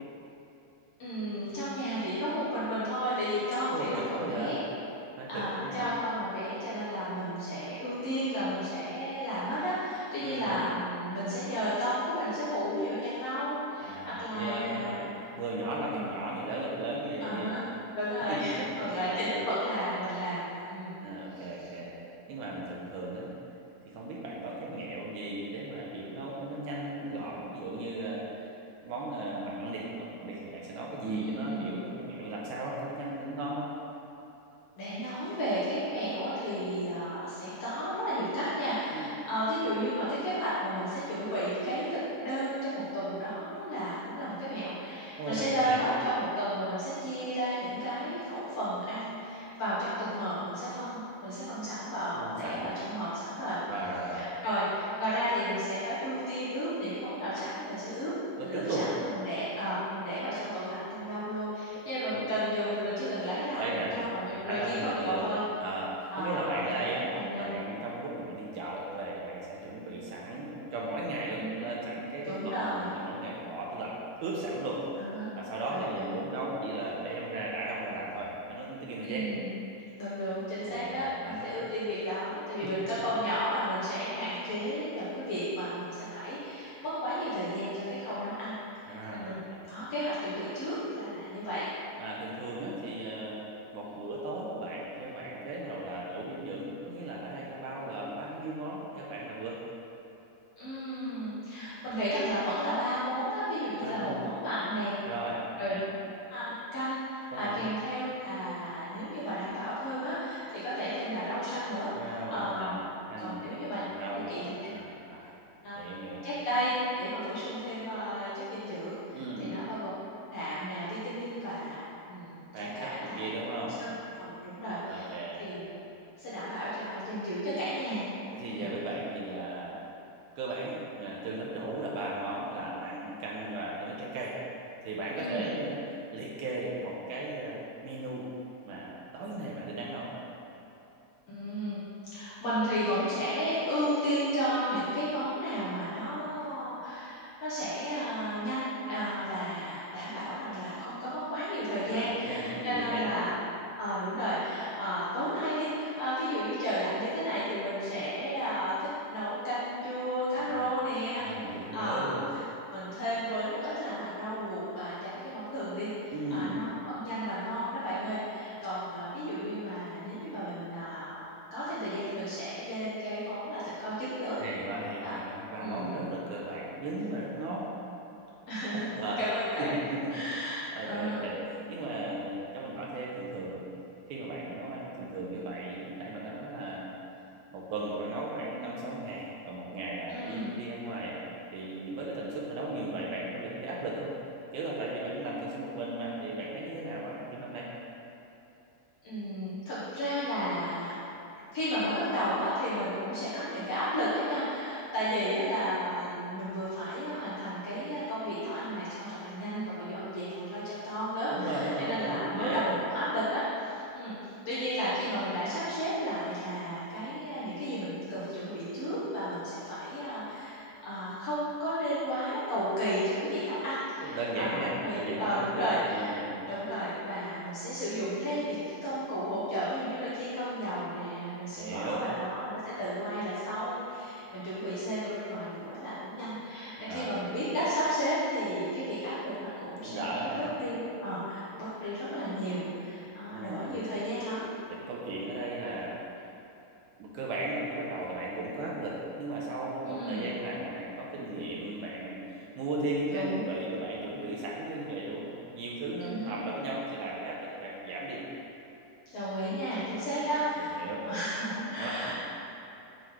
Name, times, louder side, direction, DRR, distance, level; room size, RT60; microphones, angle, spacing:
voice 1, 1.0-4.6 5.3-15.0 15.9-16.1 17.2-17.7 18.0-21.1 21.3-21.4 31.0-31.8 34.8-53.6 54.1-58.1 58.4-58.8 59.2-65.4 66.1-67.6 71.4-71.8 72.2-72.9 75.0-75.3 75.7-76.1 79.0-79.5 80.0-89.4 89.7-91.7 100.6-104.9 105.6-105.8 106.3-111.9 112.3-112.8 113.2-113.8 114.1-114.7 115.6-115.8 116.2-119.9 120.3-121.8 122.1-123.3 123.8-123.9 124.2-125.7 126.2-128.2 128.4-128.7 135.2-135.4 141.3-141.8 142.0-153.3 153.8-162.4 162.7-171.2 171.5-174.4 175.0-175.1 175.6-176.0 178.5-179.8 180.1-181.2 190.1-190.6 199.0-200.9 201.5-244.5 249.9-250.3 253.1-253.5 256.0-256.4 259.1-262.1, equal, 65° left, -10 dB, 1.7 m, -33 dB
voice 2, 3.7-4.6 5.2-5.9 10.2-10.7 13.8-15.1 15.4-17.5 18.3-19.5 21.0-21.9 22.3-23.3 23.9-28.5 28.8-33.7 38.9-39.2 45.2-45.9 52.2-52.7 53.7-54.3 58.4-58.8 62.1-62.2 63.6-65.3 65.6-67.1 67.4-74.0 74.2-74.8 75.3-79.3 80.7-81.5 88.9-89.6 92.0-99.6 103.8-104.1 105.1-105.4 105.6-105.8 107.3-107.6 111.9-112.8 113.1-113.5 113.8-115.3 115.8-116.3 119.1-119.6 122.5-123.8 124.8-125.5 128.3-129.8 130.4-134.3 134.8-135.8 136.1-138.3 138.7-140.1 151.8-153.1 160.4-160.7 161.1-162.3 166.1-166.6 174.4-177.7 178.7-179.3 179.6-180.2 180.7-181.4 181.7-183.6 184.1-186.9 187.5-191.2 191.5-194.1 194.5-197.7 211.3-212.7 224.0-226.5 231.6-232.0 236.8-237.1 239.8-240.5 243.3-243.9 244.7-245.9 247.0-258.2 259.8-260.2 260.6-261.0 261.8-262.1, right 2 dB, 75° right, -4 dB, 2.0 m, -36 dB
7.8 x 3.1 x 4.4 m, 2.9 s
omnidirectional pair, 3.8 m